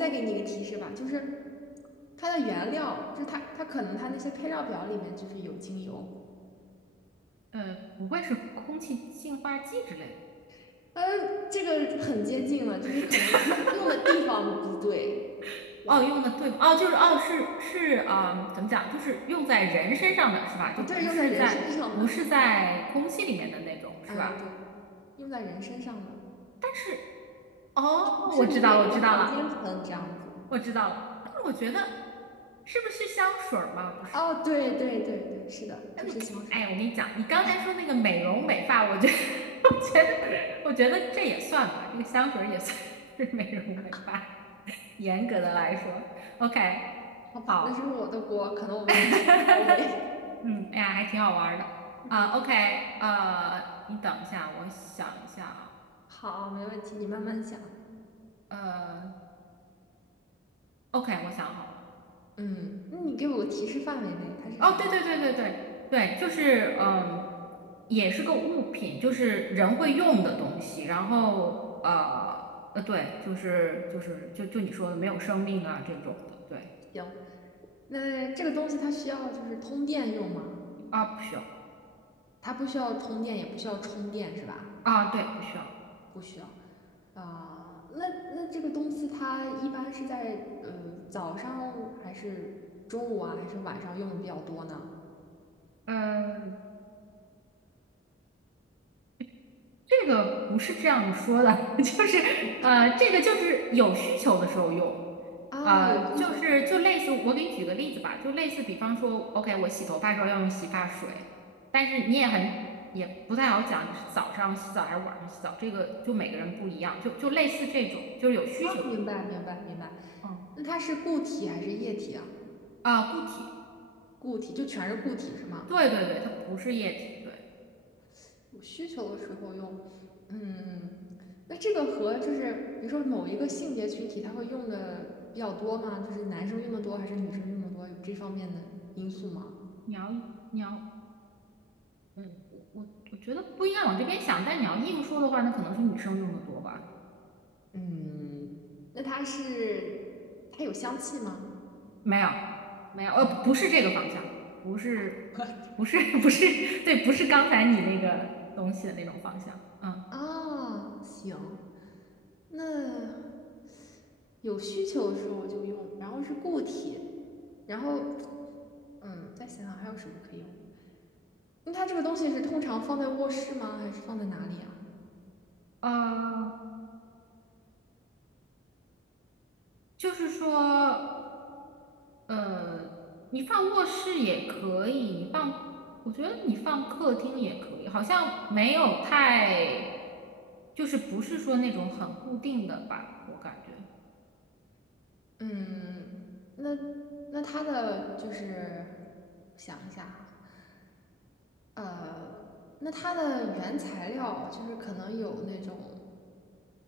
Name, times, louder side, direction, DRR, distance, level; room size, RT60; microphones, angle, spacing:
voice 1, 0.0-1.3 2.2-6.1 10.5-15.2 15.8-16.0 20.8-22.1 24.1-24.5 25.2-26.2 28.1-30.3 34.1-36.7 37.4-37.6 43.8-44.0 47.3-49.1 49.5-49.9 52.0-52.3 56.1-57.7 62.4-65.0 76.9-77.2 77.9-80.6 82.4-84.7 86.1-86.5 87.2-92.5 92.9-94.9 102.6-102.8 105.5-106.4 118.6-120.2 120.6-122.3 124.2-125.7 128.2-129.8 130.3-131.0 131.5-139.6 147.7-148.5 148.9-149.9 150.5-151.4 153.2-153.5 155.0-155.6 156.1-156.2 160.1-161.6 162.5-163.2 163.7-164.0 164.4-167.0 167.7-168.1 169.0-170.6 171.7-174.8 195.4-196.1 196.6-196.9 197.3-198.9 199.6-200.7 201.8-202.4 202.8-205.9, left 1 dB, 20° left, 5 dB, 1.1 m, -34 dB
voice 2, 7.5-10.1 12.9-14.2 15.4-21.6 22.0-24.4 26.6-27.0 27.8-29.3 30.5-31.0 31.3-31.9 32.7-34.2 36.0-36.2 36.5-44.2 44.7-46.8 47.5-47.7 48.9-49.8 50.4-51.7 52.1-55.7 58.5-59.1 60.9-61.7 64.6-65.6 65.9-67.3 67.9-71.6 71.8-72.4 72.7-76.2 76.5-76.7 80.9-81.4 84.8-85.7 95.9-96.6 99.9-105.0 105.6-111.2 111.7-112.5 112.9-118.9 120.2-120.5 122.8-123.5 125.7-127.0 127.2-127.4 139.9-140.2 140.5-140.8 142.2-142.9 143.3-146.8 152.0-152.4 152.9-154.3 154.6-155.2 155.8-158.3 158.6-160.0 175.8-176.5 180.0-181.0 182.3-182.9 183.3-185.6 186.1-189.9 190.8-193.9, right 5 dB, 75° right, 8 dB, 0.5 m, -27 dB
24.5 x 11.0 x 3.7 m, 2.5 s
head